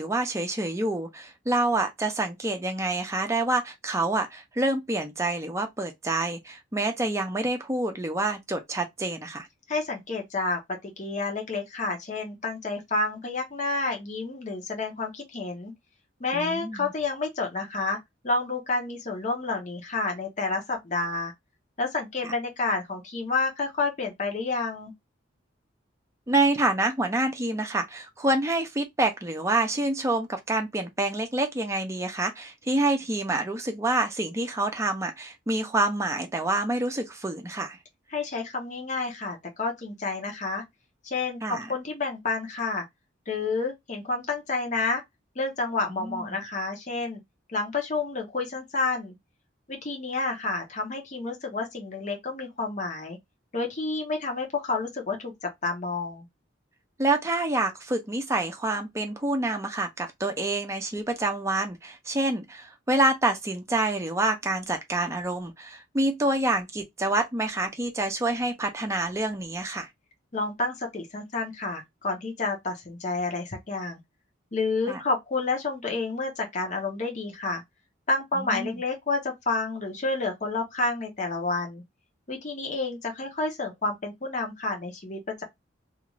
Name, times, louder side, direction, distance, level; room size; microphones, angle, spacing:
voice 1, 0.0-9.5 16.3-16.9 26.3-37.8 41.4-41.7 45.9-46.4 57.0-69.9 74.9-75.0 78.4-78.8, right 2 dB, 15° right, 0.5 m, -27 dB
voice 2, 9.7-15.7 16.2-18.0 18.2-21.3 21.8-24.9 38.1-40.6 41.0-42.8 43.3-45.0 45.4-47.2 47.5-49.1 49.7-53.2 53.5-56.2 70.3-74.0 74.5-77.6 78.1-81.8 82.3-85.4, left 3 dB, 40° left, 0.8 m, -29 dB
2.4 x 2.4 x 3.0 m
head